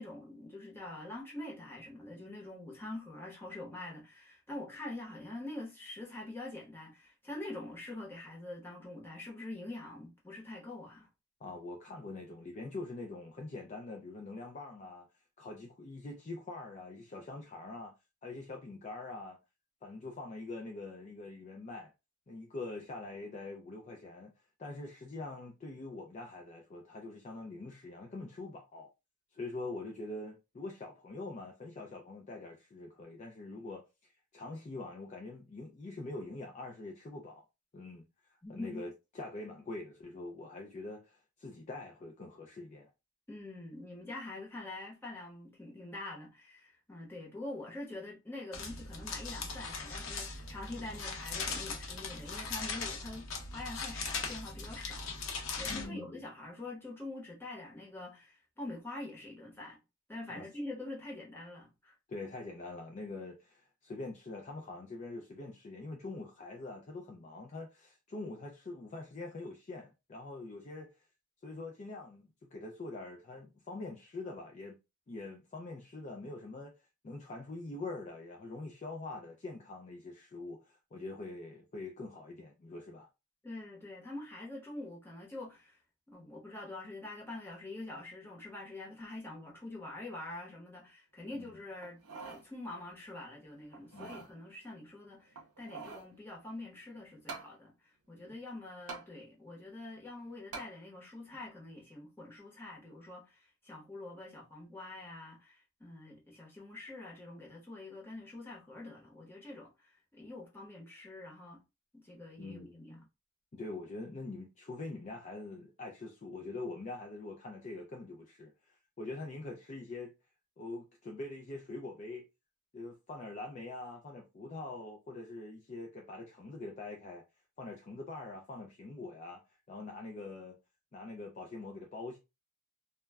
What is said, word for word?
那种就是叫 Lunchmate 还是什么的，就是那种午餐盒儿，超市有卖的。但我看了一下，好像那个食材比较简单，像那种适合给孩子当中午带，是不是营养不是太够啊？啊，我看过那种，里边就是那种很简单的，比如说能量棒啊，烤鸡一些鸡块儿啊，一些小香肠啊，还有一些小饼干儿啊，反正就放到一个那个那个里面卖，那一个下来得五六块钱。但是实际上对于我们家孩子来说，他就是相当零食一样，他根本吃不饱。所以说，我就觉得，如果小朋友嘛，很小小朋友带点儿吃是可以，但是如果长期以往，我感觉营一是没有营养，二是也吃不饱。嗯，呃那个价格也蛮贵的，所以说我还是觉得自己带会更合适一点。嗯，你们家孩子看来饭量挺挺大的。嗯，对。不过我是觉得那个东西可能买一两次还行，但是长期带那个孩子肯定也吃腻的，因为他母乳他花样太少，变化比较少。我听说有的小孩儿说，就中午只带点儿那个爆米花也是一顿饭，但是反正这些都是太简单了。对，太简单了，那个随便吃的，他们好像这边就随便吃一点，因为中午孩子啊，他都很忙，他中午他吃午饭时间很有限，然后有些，所以说尽量就给他做点儿他方便吃的吧，也也方便吃的，没有什么能传出异味儿的，然后容易消化的健康的一些食物，我觉得会会更好一点，你说是吧？对对对，他们孩子中午可能就，嗯，我不知道多长时间，大概半个小时、一个小时这种吃饭时间，他还想玩出去玩一玩啊什么的，肯定就嗯是匆忙忙吃完了就那个什么，所以可能是像你说的，带点这种比较方便吃的是最好的。我觉得要么对，我觉得要么我给他带点那个蔬菜可能也行，混蔬菜，比如说小胡萝卜、小黄瓜呀，嗯，小西红柿啊这种，给他做一个干脆蔬菜盒儿得了。我觉得这种又方便吃，然后这个也有营嗯。养。对，我觉得那你们除非你们家孩子爱吃素，我觉得我们家孩子如果看到这个根本就不吃，我觉得他宁可吃一些我准备的一些水果杯，呃，放点蓝莓啊，放点葡萄，或者是一些给把这橙子给它掰开，放点橙子瓣儿啊，放点苹果呀，然后拿那个拿那个保鲜膜给它包起，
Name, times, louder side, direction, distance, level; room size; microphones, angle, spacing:
voice 1, 0.0-11.1 38.4-38.8 43.3-59.8 60.1-62.0 83.4-85.8 86.1-97.7 98.1-111.6 111.9-113.0, left 2 dB, 10° left, 0.8 m, -45 dB
voice 2, 11.4-15.1 15.4-17.9 18.2-19.4 19.8-21.9 22.3-28.9 29.3-37.4 37.7-38.9 39.1-42.9 55.7-56.2 60.3-60.5 62.1-70.9 71.4-74.8 75.1-83.1 91.3-91.5 93.9-94.2 112.4-113.0 113.5-120.1 120.6-122.2 122.7-127.2 127.6-130.6 130.9-132.2, left 2 dB, 35° left, 0.3 m, -44 dB
sound 1, 48.5-55.9, left 4 dB, 65° left, 0.6 m, -39 dB
sound 2, 91.8-92.5 92.9-93.0 93.7-94.3 95.3-96.1 97.3-97.5 98.9-99.1 100.5-100.7 101.3-101.4, right 4 dB, 90° right, 0.6 m, -45 dB
2.2 x 2.1 x 3.3 m
head